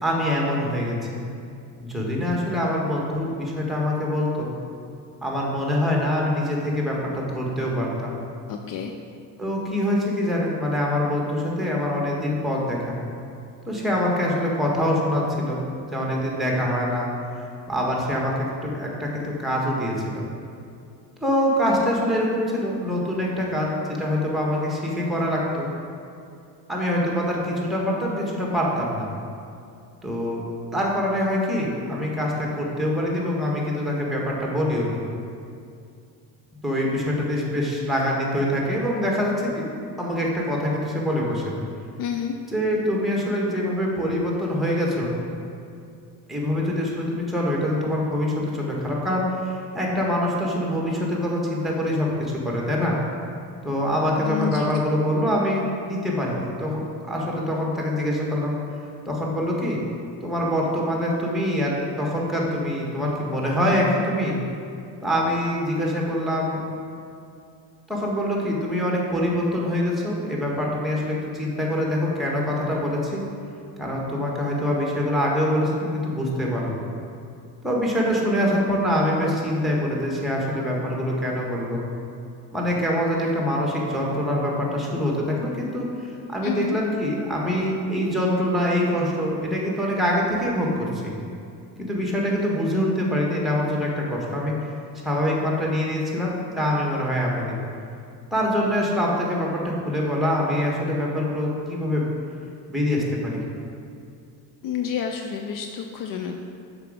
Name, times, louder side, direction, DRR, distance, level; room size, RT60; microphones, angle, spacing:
voice 1, 0.0-1.2 1.8-4.5 5.2-8.1 9.4-13.0 13.6-15.6 15.9-17.1 17.7-20.3 21.2-25.7 26.7-29.1 30.0-30.5 30.7-35.0 36.6-39.7 40.0-41.5 42.5-45.1 46.3-52.9 53.6-58.5 59.0-59.8 60.2-64.4 65.0-66.6 67.9-73.2 73.8-76.8 77.6-81.8 82.5-91.1 91.8-94.5 95.0-97.6 98.3-102.0 102.7-103.4, left 1 dB, ahead, -3 dB, 1.7 m, -24 dB
voice 2, 8.5-8.9 42.0-42.3 54.2-54.8 86.4-86.8 104.6-106.5, left 8 dB, 55° left, 4 dB, 0.5 m, -29 dB
6.6 x 4.9 x 5.1 m, 2.5 s
supercardioid pair, 95°, 41 cm